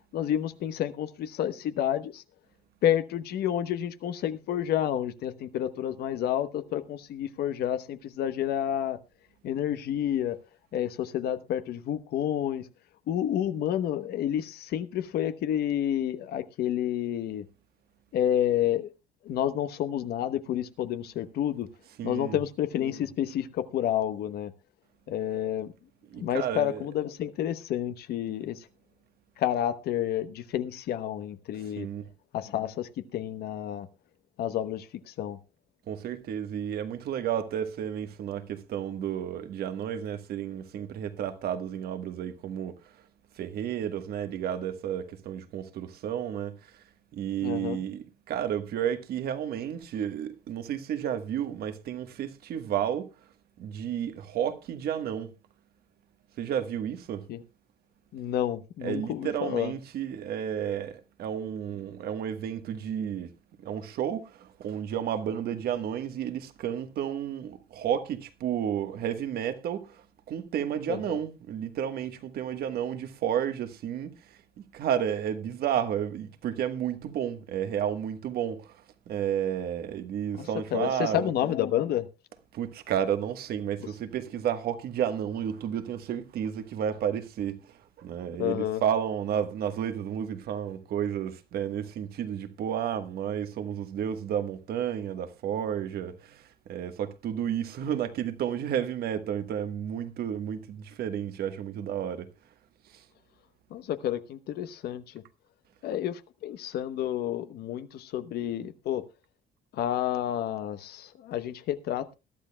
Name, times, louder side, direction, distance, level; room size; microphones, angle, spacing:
voice 1, 0.1-2.2 2.8-9.0 9.4-10.4 10.7-12.7 13.1-17.5 18.1-18.9 19.2-21.7 22.0-24.5 25.1-25.7 26.2-28.7 29.4-31.9 32.3-33.9 34.4-35.4 47.4-47.8 57.3-57.4 58.1-59.7 70.9-71.2 80.3-82.1 83.8-83.9 88.4-88.8 103.7-105.2 105.8-109.0 109.7-112.1, left 11 dB, 70° left, 1.0 m, -30 dB
voice 2, 21.8-22.4 26.1-26.9 31.6-32.1 35.9-43.0 43.3-46.8 47.1-53.1 53.6-55.3 56.4-57.3 58.8-63.3 63.6-74.4 74.7-81.3 82.5-102.3 102.9-103.0, right 9 dB, 65° right, 1.3 m, -32 dB
21.0 x 12.0 x 2.2 m
cardioid pair, 110°, 17 cm